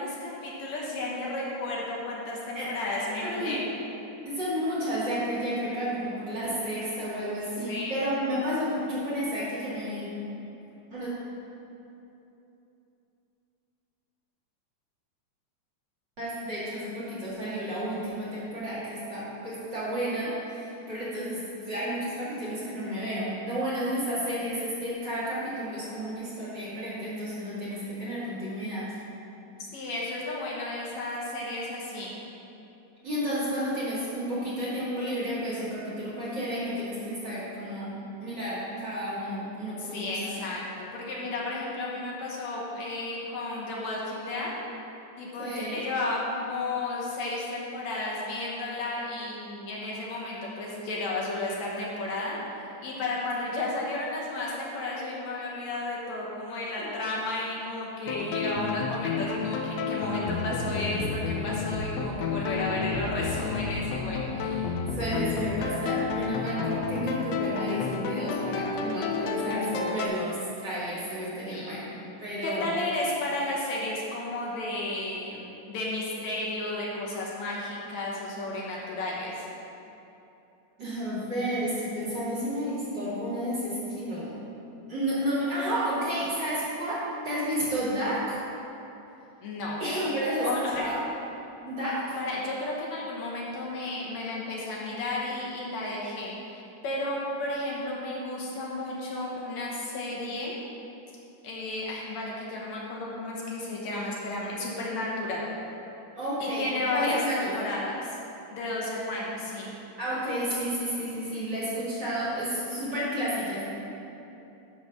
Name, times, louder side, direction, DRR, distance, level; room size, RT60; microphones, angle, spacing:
voice 1, 0.0-3.6 7.6-8.0 29.7-32.1 39.8-44.5 45.2-52.4 52.8-64.8 71.5-71.8 72.4-79.5 89.4-89.8 90.4-90.8 92.2-100.6 101.4-105.5 106.4-108.2 108.5-109.7, left 2 dB, 70° left, -4 dB, 2.4 m, -33 dB
voice 2, 3.2-3.5 4.3-10.1 10.9-11.1 16.2-21.4 21.6-29.0 33.0-37.9 38.2-40.4 45.4-45.8 62.7-62.8 65.0-71.9 72.2-72.7 80.8-84.4 84.9-88.4 89.8-90.5 90.8-91.0 91.7-92.2 106.2-107.5 110.0-113.6, equal, 40° right, -10 dB, 2.4 m, -31 dB
sound 1, 58.0-70.1, left 5 dB, 90° left, 2.2 m, -31 dB
10.5 x 4.2 x 6.2 m, 2.9 s
omnidirectional pair, 3.4 m